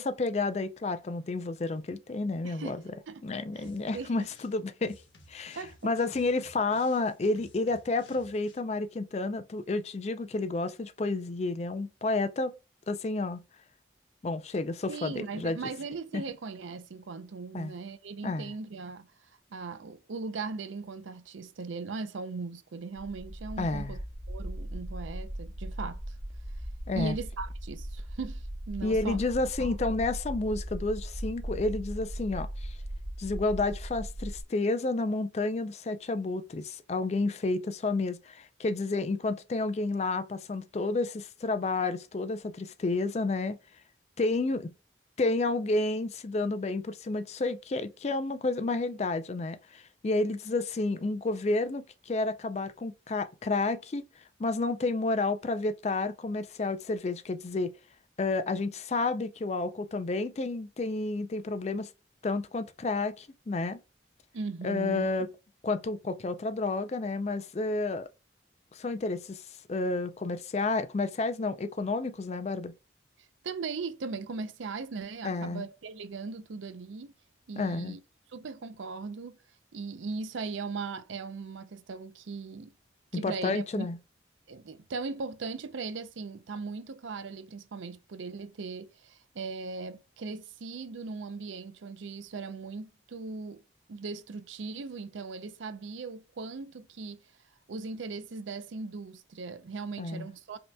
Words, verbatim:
essa pegada aí, claro, que eu não tenho o vozeirão que ele tem, né? Minha voz é... né, né, né, mas tudo bem. Mas assim, ele fala, ele, ele até aproveita Mário Quintana, tu- eu te digo que ele gosta de poesia, ele é um poeta, assim, ó. Bom, chega, sou fã Sim, dele, mas, já mas disse. ele se reconhece enquanto um, É, né? Ele é, entende a, a, o o lugar dele enquanto artista. Ele não é só um músico, ele realmente é um é, compositor, um, um poeta, de fato. E ele é. sabe disso. E Não ele só. diz assim, então nessa música Duas de Cinco, ele diz assim, ó, desigualdade faz tristeza na montanha dos sete abutres, alguém enfeita sua mesa. Quer dizer, enquanto tem alguém lá passando todos esses trabalhos, toda essa tristeza, né? tem, tem alguém se dando bem por cima disso aí, que, é- que é uma coisa, uma realidade, né? E aí ele diz assim: um governo que quer acabar com ca- crack, mas não tem moral para vetar comercial de cerveja. Quer dizer, eh, a gente sabe que o álcool também tem, tem, tem problemas tanto quanto crack, né? Uhum. Eh, quanto qualquer outra droga, né? Mas eh, são interesses eh, comerciais, comerciais não, econômicos, né, Bárbara? Também, também comerciais, né? Acaba É, interligando tudo ali é, e super concordo. E, e isso aí é uma, é uma questão que, que para ele é importante, muito, né? tão importante para ele, assim, tá muito claro ali, principalmente por ele ter é, crescido num ambiente onde isso era muito destrutivo, então ele sabia o quanto que os interesses dessa indústria realmente É, eram só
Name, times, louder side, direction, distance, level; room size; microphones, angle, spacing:
voice 1, 0.0-2.8 3.2-5.0 5.3-12.5 12.9-13.4 14.2-15.6 16.1-16.2 17.5-17.7 18.2-18.5 23.6-24.0 26.9-27.2 28.8-32.7 33.2-43.6 44.2-44.7 45.2-54.1 54.4-57.7 58.2-61.9 62.2-63.8 64.6-65.3 65.6-68.1 68.7-69.4 69.7-72.7 75.2-75.6 77.6-78.0 83.1-84.0 100.0-100.3, left 3 dB, 35° left, 0.4 m, -30 dB
voice 2, 2.4-2.8 3.1-3.2 3.6-4.3 5.6-5.8 14.9-19.1 19.5-24.0 24.3-26.1 27.0-29.2 29.6-29.7 64.3-65.1 73.4-77.1 77.5-78.0 78.3-79.4 79.7-82.7 83.1-83.9 84.5-93.6 93.9-97.2 97.7-100.6, right 4 dB, 85° right, 0.5 m, -38 dB
sound 1, 3.6-4.5 4.8-8.6, left 2 dB, 80° left, 1.2 m, -56 dB
sound 2, 23.0-34.4, right 1 dB, 45° right, 1.3 m, -38 dB
5.3 x 2.8 x 2.2 m
head